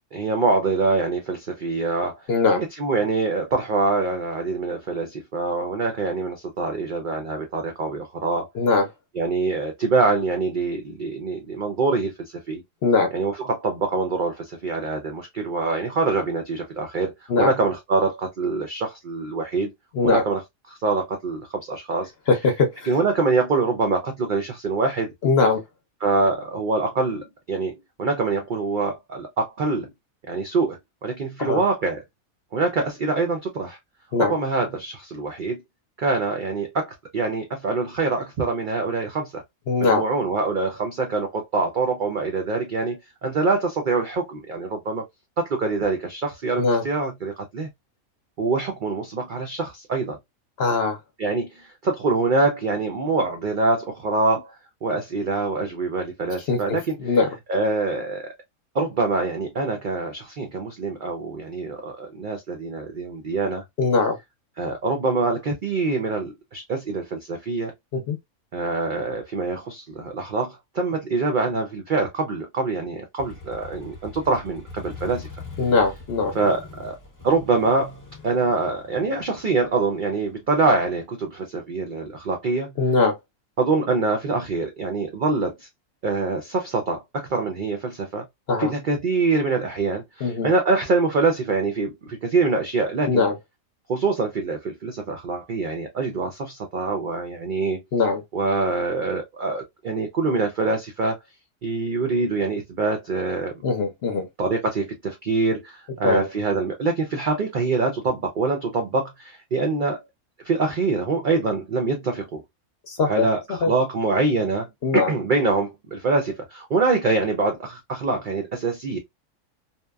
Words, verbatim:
هي معضلة يعني فلسفية نعم، يتم يعني طرحها على العديد من الفلاسفة، وهناك يعني من استطاع الإجابة عنها بطريقة أو بأخرى. نعم، يعني اتباعًا يعني ل ل لمنظوره الفلسفي، نعم، يعني هو فقط طبّق منظوره الفلسفي على هذا المشكل، ويعني خرج بنتيجة في الأخير. نعم، هناك من اختار قتل الشخص الوحيد، وهناك نعم، من اخ اختار قتل خمسة أشخاص، لكن هناك من يقول ربما قتلك لشخص واحد نعم، فهو الأقل. يعني هناك من يقول هو الأقل يعني سوء، ولكن في آه، الواقع هناك أسئلة أيضًا تُطرح. نعم، ربما هذا الشخص الوحيد كان يعني أكث يعني أفعل الخير أكثر من هؤلاء الخمسة نعم، مجموعون، وهؤلاء الخمسة كانوا قطاع طرق وما إلى ذلك. يعني أنت لا تستطيع الحكم، يعني ربما قتلك لذلك الشخص يعني نعم، اختيارك لقتله هو حكم مسبق على الشخص أيضًا. آه، يعني تدخل هناك يعني مُعضلات أخرى وأسئلة وأجوبة لفلاسفة، لكن نعم، آآ ربما يعني أنا كشخصيًا كمسلم أو يعني آآ الناس الذين لديهم ديانة، نعم، آآ ربما الكثير من الأش الأسئلة الفلسفية اهم، آآ فيما يخص ال الأخلاق تمت الإجابة عنها في الفعل قبل قبل يعني قبل أن أن تُطرح من قبل الفلاسفة. نعم، نعم، فربما أنا يعني شخصيًا أظن يعني بالاطلاع على الكتب الفلسفية ال الأخلاقية، نعم، أظن أن في الأخير يعني ظلت آآ سفسطة أكثر من هي فلسفة في أها، الكثير من الأحيان. اهم، أنا أنا أحترم الفلاسفة يعني في في الكثير من الأشياء، لكن نعم، خصوصًا في ال في الفلسفة الأخلاقية يعني أجدها سفسطة، ويعني نعم، و آآ يعني كل من الفلاسفة يريد يعني إثبات آه، اهم، اهم، طريقته في التفكير آآ نعم، في هذا الم لكن في الحقيقة هي لا تُطبّق ولن تُطبّق، لأن في الأخير هم أيضًا لم يتفقوا صحيح، على صحيح، أخلاق معيّنة نعم، بينهم الفلاسفة. هنالك يعني بعض الأخ أخلاق يعني الأساسية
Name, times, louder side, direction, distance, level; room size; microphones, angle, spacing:
voice 1, 0.1-2.2 2.6-8.5 9.2-12.6 13.1-19.7 20.0-20.4 20.7-22.1 22.8-25.1 26.0-29.9 30.3-32.0 32.5-33.8 34.2-35.6 36.0-39.4 39.8-45.0 45.4-47.7 48.4-50.2 51.2-57.2 57.5-58.2 58.7-63.6 64.6-67.7 68.5-75.3 76.3-77.0 77.2-78.0 78.2-82.7 83.6-85.7 86.0-88.3 88.6-93.2 93.9-97.8 98.3-101.2 101.6-103.5 104.4-110.0 110.4-112.4 113.1-114.7 114.9-119.0, right 3 dB, 75° right, 0.4 m, -24 dB
voice 2, 2.3-2.6 8.5-8.9 12.8-13.1 17.3-17.5 20.0-20.2 22.3-22.9 25.2-25.6 31.4-31.6 34.1-34.3 39.7-40.0 46.6-46.8 50.6-51.0 56.5-57.3 63.8-64.2 67.9-68.2 75.6-76.3 82.8-83.1 88.5-88.7 90.2-90.5 93.1-93.3 97.9-98.2 103.6-104.3 106.0-106.3 112.9-113.3 113.6-113.7 114.8-115.1, left 4 dB, 60° left, 0.7 m, -21 dB
Motorcycle, 73.2-80.8, left 4 dB, 25° left, 0.4 m, -42 dB
2.8 x 2.2 x 2.2 m
omnidirectional pair, 1.5 m